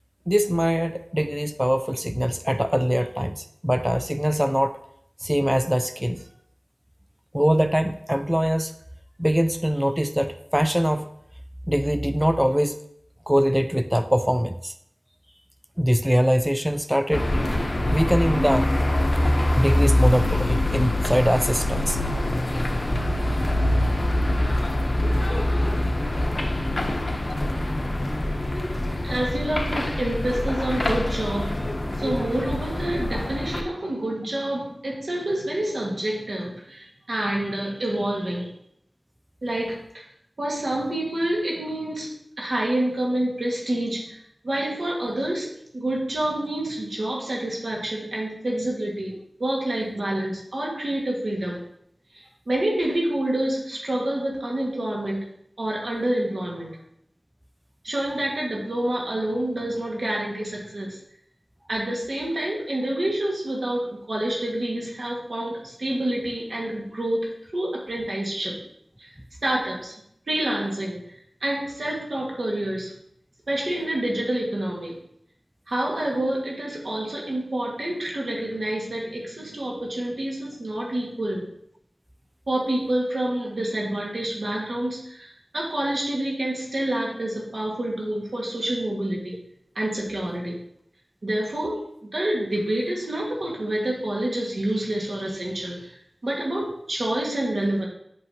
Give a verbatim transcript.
This might decrease powerful signals at earlier times, but uh, signals are not same as the skills. Over the time, employers begins to notice that fashion of degree did not always correlate with the performance. This realization started weakening the degrees monopoly inside our systems. As you love put emphasis on good job, so moreover, the definition of a good job itself is very subjective and uh, evolving. Like for some people, it means high income and prestige, while for others, good job means job satisfaction and flexibility, work-life balance, or creative freedom. Many degree holders struggle with unemployment or underemployment, showing that a diploma alone does not guarantee success. At the same time, individuals without college degrees have found stability and growth through apprenticeship, startups, freelancing, and self taught careers, especially in the digital economy. However, it is also important to recognize that access to opportunities is not equal. For people from disadvantaged backgrounds, a college degree can still act as a powerful tool for social mobility and security. Therefore, the debate is not about whether college is useless or essential, but about choice and relevance.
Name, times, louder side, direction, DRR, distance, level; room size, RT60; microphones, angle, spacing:
voice 1, 0.3-4.8 5.2-6.2 7.3-8.7 9.2-11.1 11.7-12.8 13.3-14.7 15.8-17.3 17.9-18.7 19.5-22.0, equal, 5° right, 10 dB, 0.3 m, -22 dB
sound 1, 17.1-33.6, left 1 dB, 55° left, 0.8 m, -24 dB
voice 2, 29.0-38.5 39.4-40.0 40.4-49.1 49.4-51.6 52.1-55.3 55.6-56.8 57.8-61.0 61.7-68.6 69.0-69.1 69.4-69.9 70.3-71.0 71.4-72.9 73.5-75.0 75.7-81.4 82.5-89.4 89.7-90.6 91.2-97.9, right 1 dB, 80° right, -3 dB, 1.7 m, -28 dB
7.8 x 5.6 x 2.8 m, 0.74 s
wide cardioid pair, 55°, 0 cm